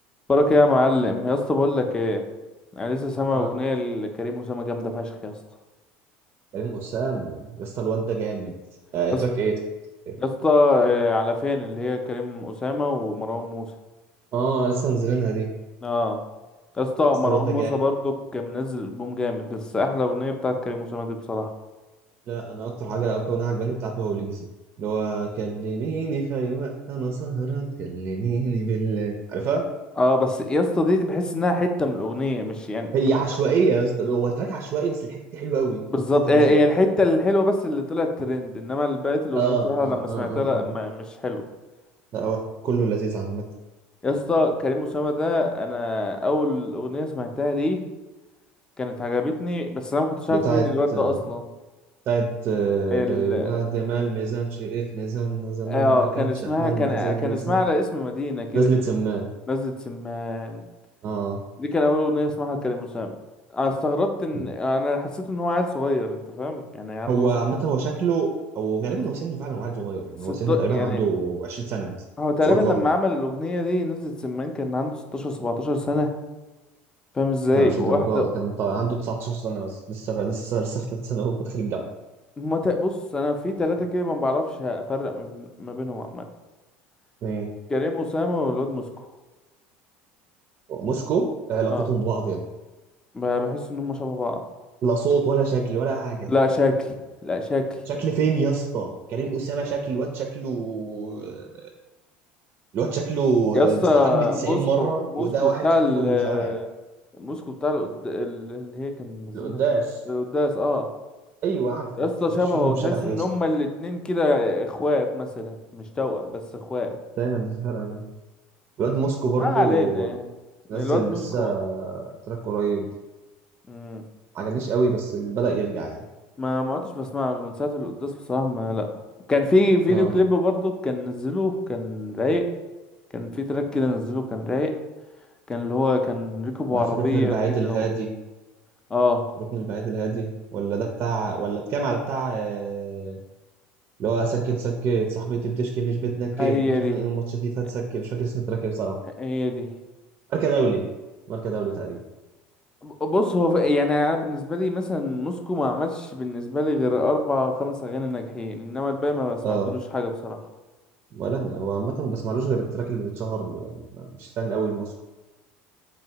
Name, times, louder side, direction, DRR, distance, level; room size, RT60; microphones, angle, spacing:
voice 1, 0.3-2.2 2.8-5.3 9.1-9.2 10.2-13.7 15.8-16.2 16.8-21.5 30.0-32.9 36.0-41.4 44.0-47.8 48.8-51.4 52.9-53.6 55.7-58.7 59.5-60.6 61.6-63.1 63.5-67.3 70.2-71.1 72.2-76.1 77.1-78.3 82.4-86.3 87.7-89.0 91.7-91.9 93.1-94.4 96.3-96.8 97.2-97.8 103.5-106.7 107.2-109.6 110.1-110.9 112.0-116.9 119.4-120.3 120.7-121.5 123.7-124.0 126.4-128.9 129.3-132.5 133.1-134.7 135.5-137.9 138.9-139.3 146.4-147.0 149.2-149.7 152.8-160.4, left 2 dB, 15° left, 5 dB, 0.4 m, -24 dB
voice 2, 6.5-8.5 8.9-9.5 10.1-10.2 14.3-15.5 17.2-17.7 22.3-24.5 24.8-29.6 32.9-35.8 36.1-36.6 39.3-40.7 42.1-42.4 42.6-43.4 50.3-50.7 50.9-51.2 52.1-56.3 56.6-57.6 58.5-59.3 61.0-61.4 64.3-64.5 67.1-68.3 68.5-72.0 72.4-72.8 77.5-81.8 87.2-87.5 90.7-92.4 94.8-96.3 97.9-101.7 102.7-106.5 109.3-110.0 111.4-112.1 112.5-113.2 117.2-118.0 118.8-120.1 120.7-122.9 124.3-126.0 129.9-130.1 136.7-138.1 139.4-143.2 144.0-149.0 150.3-150.9 151.3-152.0 159.4-159.7 161.1-165.0, right 5 dB, 45° right, 2 dB, 0.4 m, -26 dB
3.9 x 3.2 x 2.8 m, 1.2 s
supercardioid pair, 125°, 5 cm